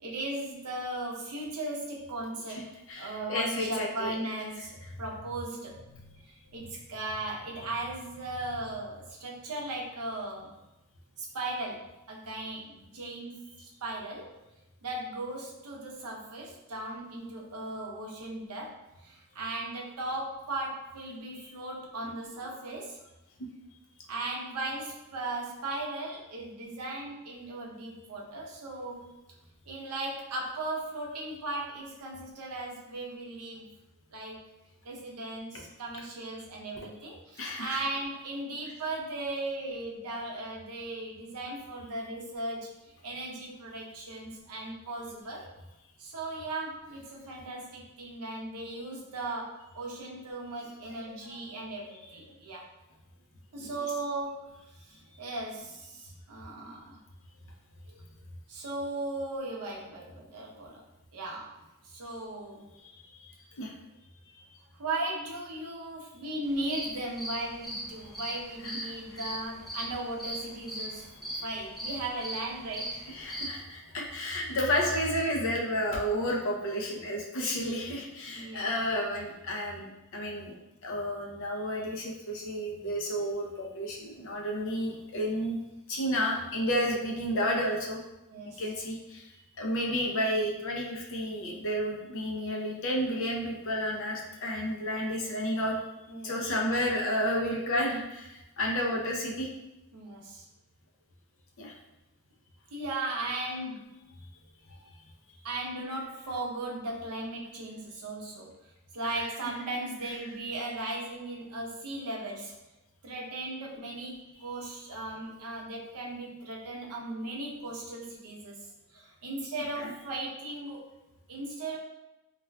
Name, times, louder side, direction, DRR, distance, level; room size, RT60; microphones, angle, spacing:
voice 1, 0.0-5.8 6.3-10.5 11.2-14.3 14.8-23.0 24.1-29.1 29.7-33.7 34.1-34.5 34.8-42.7 43.0-45.5 46.0-52.7 53.5-54.5 54.8-57.0 58.5-60.8 61.1-61.5 61.8-62.7 64.8-73.0 78.3-78.8 88.3-88.6 96.1-96.4 99.9-100.5 102.7-103.9 105.4-108.5 108.9-112.6 113.0-120.8 121.3-121.8, right 2 dB, 80° right, -2 dB, 0.6 m, -37 dB
voice 2, 2.9-4.1 5.9-6.1 6.6-6.7 21.4-21.5 23.4-23.5 37.4-37.8 51.3-51.4 51.9-52.0 53.6-53.8 62.8-63.7 64.3-64.5 68.6-69.3 71.3-71.4 73.1-80.6 80.8-85.6 85.9-88.0 88.6-89.3 89.6-95.8 96.2-99.5 101.6-101.7 109.2-109.3 119.6-119.9, equal, 60° left, -1 dB, 0.5 m, -31 dB
sound 1, 66.4-73.5, equal, ahead, 0.4 m, -39 dB
3.4 x 2.4 x 2.2 m, 0.98 s
head